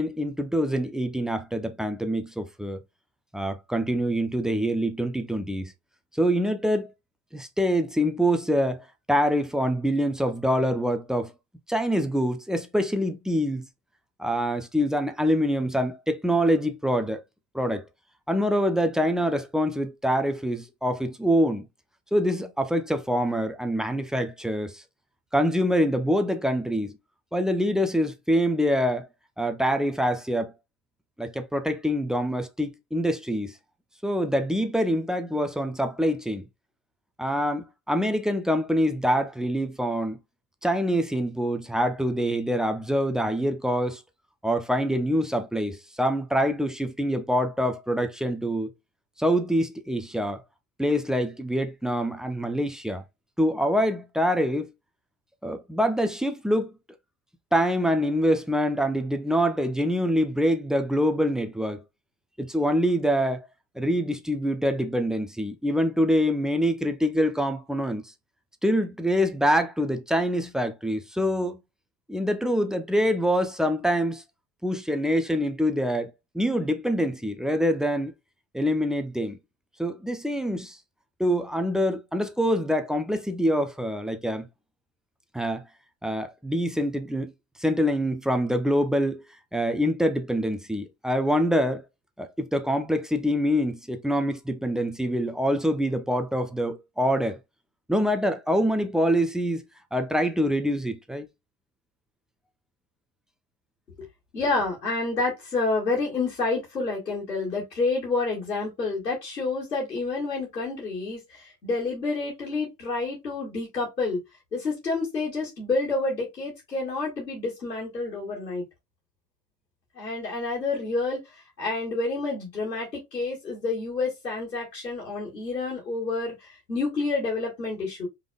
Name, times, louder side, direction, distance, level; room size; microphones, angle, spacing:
voice 1, 0.0-2.8 3.3-5.7 6.2-6.9 7.3-11.3 11.7-13.7 14.2-17.2 17.5-17.8 18.3-21.7 22.1-24.8 25.3-27.0 27.3-29.1 29.4-30.5 31.2-33.5 34.0-36.4 37.2-40.2 40.6-44.0 44.4-48.7 49.2-50.4 50.8-53.0 53.4-54.7 55.4-56.7 57.5-61.8 62.4-63.4 63.8-68.0 68.6-71.6 72.1-74.2 74.6-78.1 78.5-79.4 79.8-80.8 81.2-84.5 85.3-85.6 86.0-87.3 87.6-89.2 89.5-91.8 92.2-97.4 97.9-99.6 99.9-101.3, equal, ahead, 0.7 m, -25 dB
voice 2, 104.3-114.2 114.5-118.6 120.0-128.1, left 3 dB, 90° left, 1.9 m, -29 dB
4.9 x 3.8 x 2.3 m
figure-of-eight pair, 65°, 48 cm